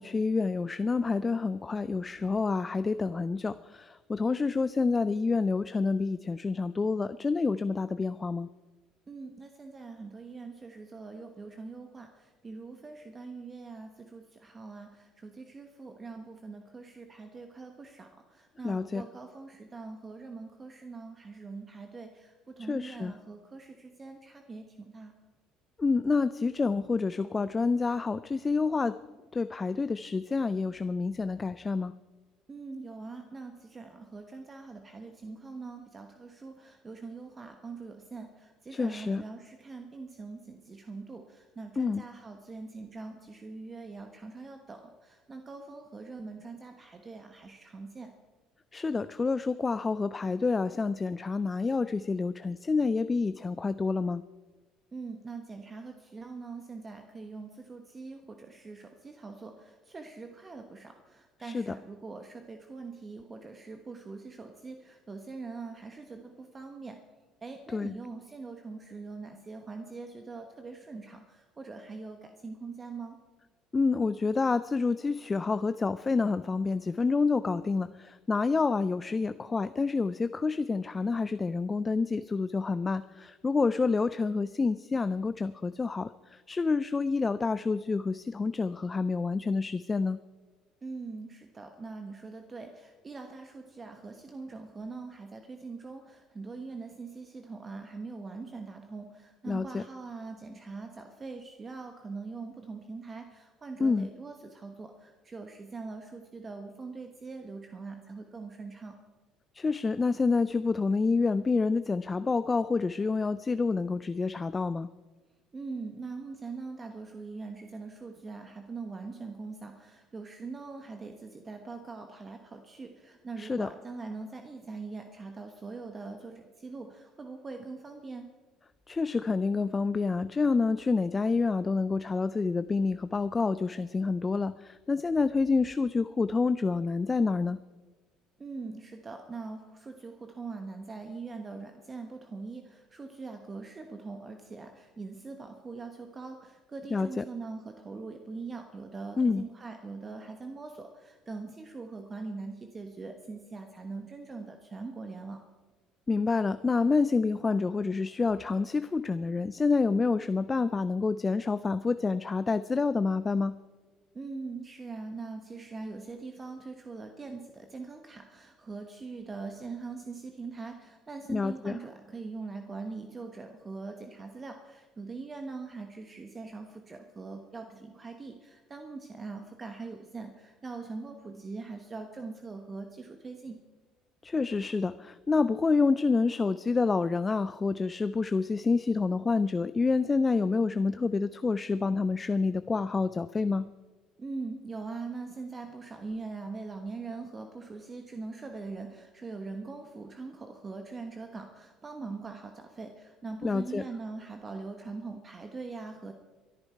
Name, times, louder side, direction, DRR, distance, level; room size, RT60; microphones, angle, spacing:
voice 1, 0.0-8.5 18.6-19.0 22.7-23.1 25.8-29.0 29.3-32.0 38.7-39.2 41.8-42.0 48.7-54.2 61.4-61.8 67.7-68.0 73.7-90.2 99.5-99.8 103.8-104.1 109.5-114.9 123.4-123.7 128.9-137.6 146.9-147.2 149.2-149.4 156.1-163.6 171.3-171.8 184.2-193.7 203.4-203.8, left 4 dB, 25° left, 14 dB, 0.4 m, -28 dB
voice 2, 9.1-25.1 32.5-48.1 54.9-67.0 67.4-73.2 90.8-109.0 115.5-128.3 138.4-155.4 164.1-183.6 194.2-206.1, right 4 dB, 30° right, 5 dB, 1.2 m, -42 dB
22.0 x 10.0 x 4.6 m, 1.3 s
hypercardioid pair, 70°, 0 cm